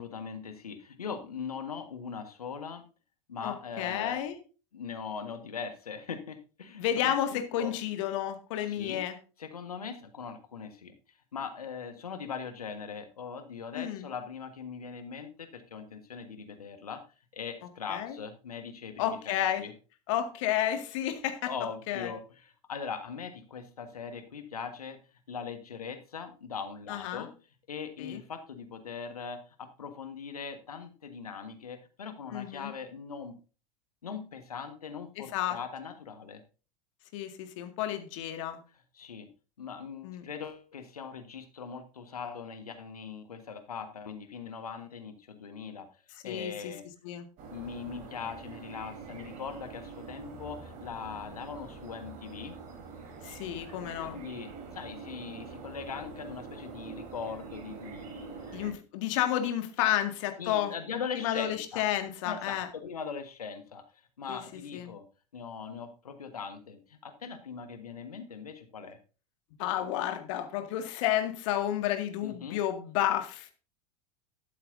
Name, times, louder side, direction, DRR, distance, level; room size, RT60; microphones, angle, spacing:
voice 1, 0.0-2.8 3.3-4.2 4.7-7.7 8.8-9.0 9.4-17.0 17.3-19.7 21.5-25.0 25.3-27.3 27.7-33.4 34.0-36.4 38.9-39.3 39.6-45.9 46.2-46.8 47.5-52.5 54.0-58.6 59.8-59.9 60.4-61.8 62.2-65.0 65.3-69.0 72.2-72.6, left 6 dB, 75° left, 9 dB, 1.6 m, -40 dB
voice 2, 3.4-4.4 6.8-9.1 13.7-14.1 17.9-18.2 19.0-19.6 20.1-21.5 21.9-22.1 26.9-27.3 28.0-28.2 32.3-32.7 35.3-35.6 37.1-38.6 40.0-40.2 46.2-46.7 47.0-47.3 53.2-54.2 58.5-60.7 61.2-62.7 64.3-64.4 64.7-64.9 69.6-73.5, left 11 dB, 55° left, 7 dB, 2.0 m, -31 dB
sound 1, 47.4-58.7, right 5 dB, 45° right, 3.6 m, -45 dB
12.5 x 12.0 x 2.7 m, 0.35 s
figure-of-eight pair, 85°, 19 cm